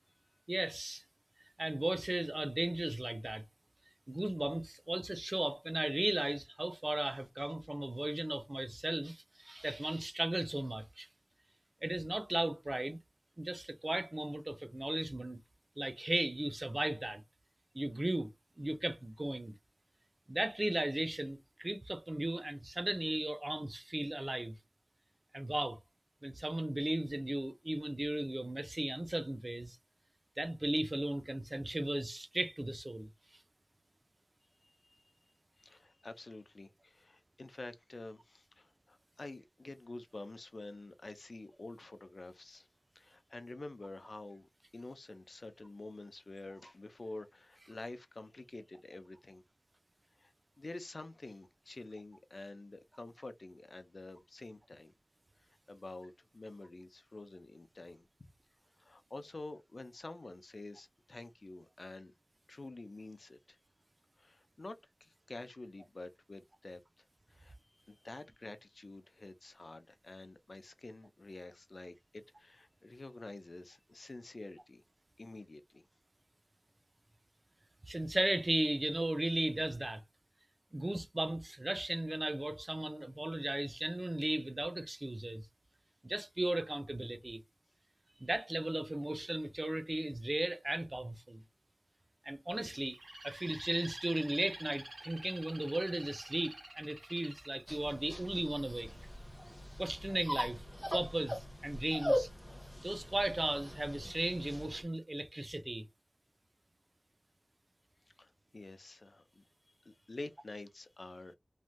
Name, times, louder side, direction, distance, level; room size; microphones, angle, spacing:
voice 1, 0.5-1.0 1.6-3.4 4.1-11.1 11.8-13.0 13.4-15.4 15.8-17.2 17.7-18.3 18.6-19.5 20.3-24.5 25.3-25.8 26.2-29.8 30.4-33.1 77.9-80.0 80.7-85.4 86.0-87.4 88.2-91.4 92.2-93.0 93.2-98.9 99.8-100.6 100.9-102.3 102.8-105.9, right 1 dB, 30° right, 0.6 m, -36 dB
voice 2, 34.6-35.1 35.6-42.7 42.9-49.4 50.2-50.3 50.6-54.9 55.7-58.1 58.8-62.1 62.5-63.6 64.2-74.8 75.2-75.8 103.0-103.1 108.2-111.3, left 2 dB, 60° left, 0.5 m, -49 dB
Bird, 92.5-98.6 99.2-99.5, right 2 dB, 85° right, 1.6 m, -50 dB
sound 1, 97.7-104.8, equal, ahead, 0.9 m, -40 dB
3.2 x 2.6 x 2.3 m
wide cardioid pair, 70°, 0 cm